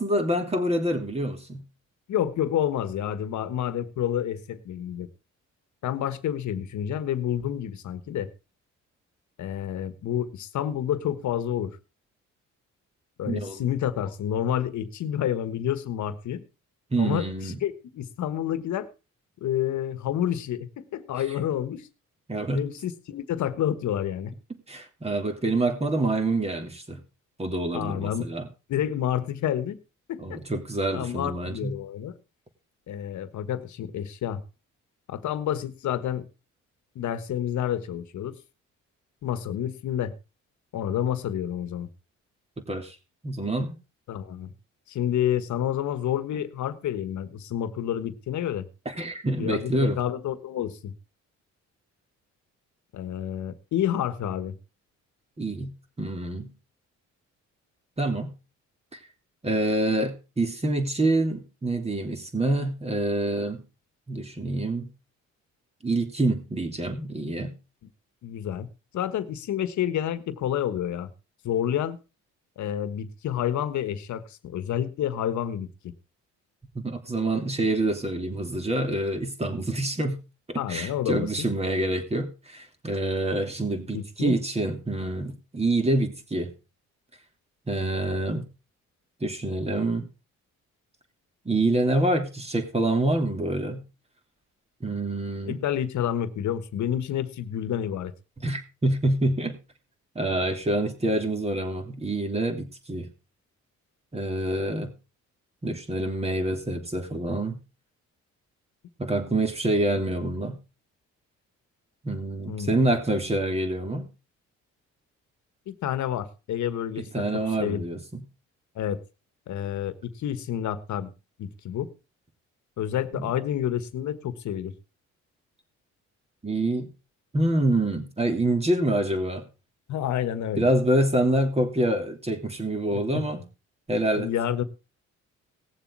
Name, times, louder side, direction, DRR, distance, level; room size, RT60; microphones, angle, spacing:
voice 1, 0.0-1.6 13.3-13.6 16.9-17.5 22.3-22.7 24.7-27.0 27.4-28.5 30.2-31.7 42.6-43.0 43.2-43.8 48.8-50.0 55.4-55.7 56.0-56.5 58.0-58.3 58.9-59.0 59.4-63.6 64.1-64.9 65.8-67.5 76.7-80.2 80.5-86.5 87.7-88.5 89.2-90.1 91.4-93.8 94.8-95.6 98.4-99.6 100.1-103.1 104.1-104.9 105.6-107.6 109.0-110.6 112.0-114.0 117.1-118.2 123.1-123.2 126.4-126.9 127.3-129.5 130.6-133.4 133.9-134.3, right 1 dB, 20° right, 6 dB, 3.0 m, -26 dB
voice 2, 2.1-5.1 5.8-8.3 9.4-11.8 13.2-16.4 17.0-17.3 17.6-18.9 19.4-21.9 22.5-24.3 27.7-28.2 28.7-29.8 30.1-30.4 30.9-32.1 32.9-34.4 35.1-36.2 36.9-38.4 39.2-40.1 40.7-41.9 44.1-44.5 44.9-48.7 49.4-50.9 52.9-54.6 68.2-68.7 68.9-71.1 71.4-72.0 72.6-75.7 80.5-81.3 83.9-84.3 95.5-98.1 112.5-112.7 115.7-117.2 117.6-117.8 118.7-119.0 119.5-121.1 121.4-121.9 122.8-124.7 129.9-130.7 133.1-133.2 134.1-134.6, left 10 dB, 75° left, 13 dB, 1.4 m, -29 dB
18.0 x 7.4 x 4.7 m, 0.31 s
cardioid pair, 90°, 30 cm